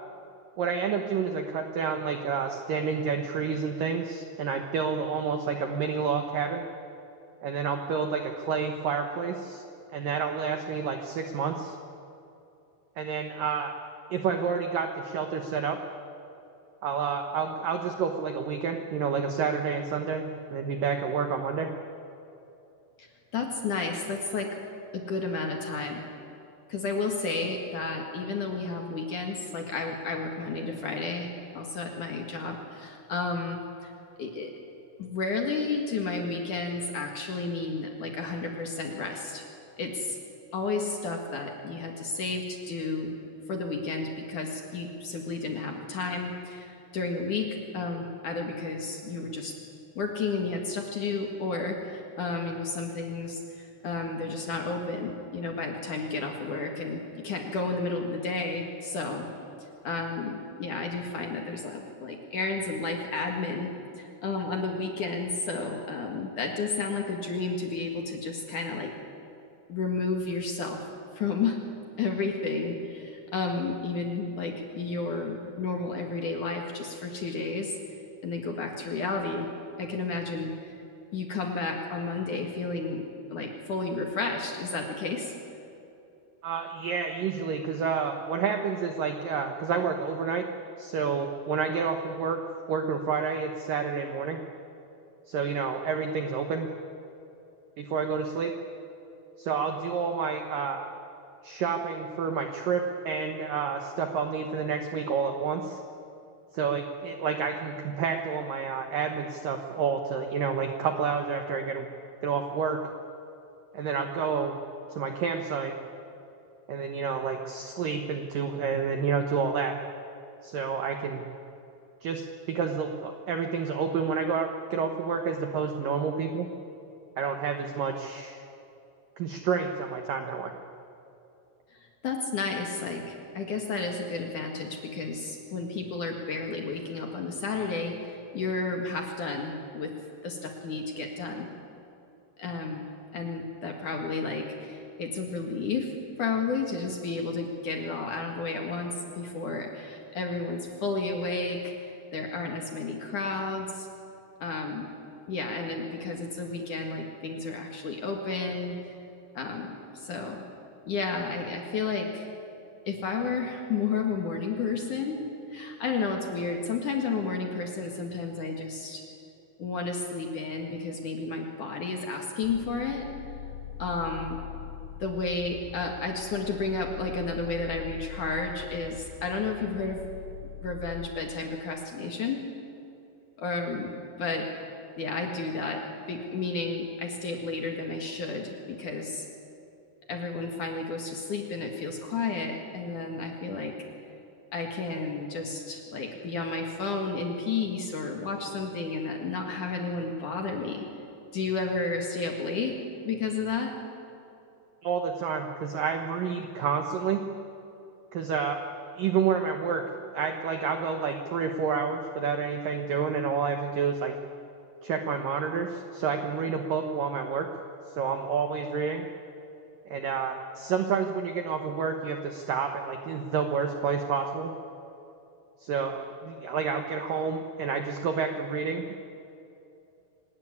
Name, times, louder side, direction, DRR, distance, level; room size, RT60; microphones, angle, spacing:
voice 1, 0.6-6.7 7.4-9.6 9.9-11.8 13.0-13.7 14.1-15.8 16.8-21.7 86.4-90.5 90.8-92.4 92.7-94.4 95.3-96.7 97.8-98.5 99.4-100.8 101.4-105.8 106.5-111.9 112.2-112.8 113.7-114.6 114.9-115.7 116.7-119.8 120.4-121.2 122.0-126.5 127.2-128.4 129.2-130.5 204.8-207.2 208.1-208.6 209.0-209.8 210.1-214.1 214.8-217.5 218.0-219.1 219.9-224.5 225.6-229.0, right 6 dB, 85° right, 5 dB, 1.9 m, -29 dB
voice 2, 23.3-24.5 24.9-26.0 26.7-33.9 34.2-34.5 35.0-39.4 39.8-40.2 40.5-43.1 43.5-49.5 50.0-59.3 59.8-68.9 69.7-70.8 71.1-71.6 72.0-77.8 78.2-79.5 79.8-80.5 81.1-83.0 83.3-85.3 131.7-139.9 140.2-141.5 142.4-142.9 143.1-153.9 154.4-154.9 155.3-158.7 159.3-160.4 160.9-162.3 162.9-165.2 165.5-169.0 169.6-173.0 173.8-174.4 175.0-180.0 180.6-182.4 183.4-184.5 185.0-185.8 186.1-189.3 190.1-193.7 194.5-200.9 201.3-202.7 203.0-203.7, left 4 dB, 55° left, 2 dB, 2.5 m, -32 dB
sound 1, 172.4-181.1, left 11 dB, 80° left, 3.8 m, -42 dB
25.5 x 19.5 x 9.8 m, 2.8 s
omnidirectional pair, 5.8 m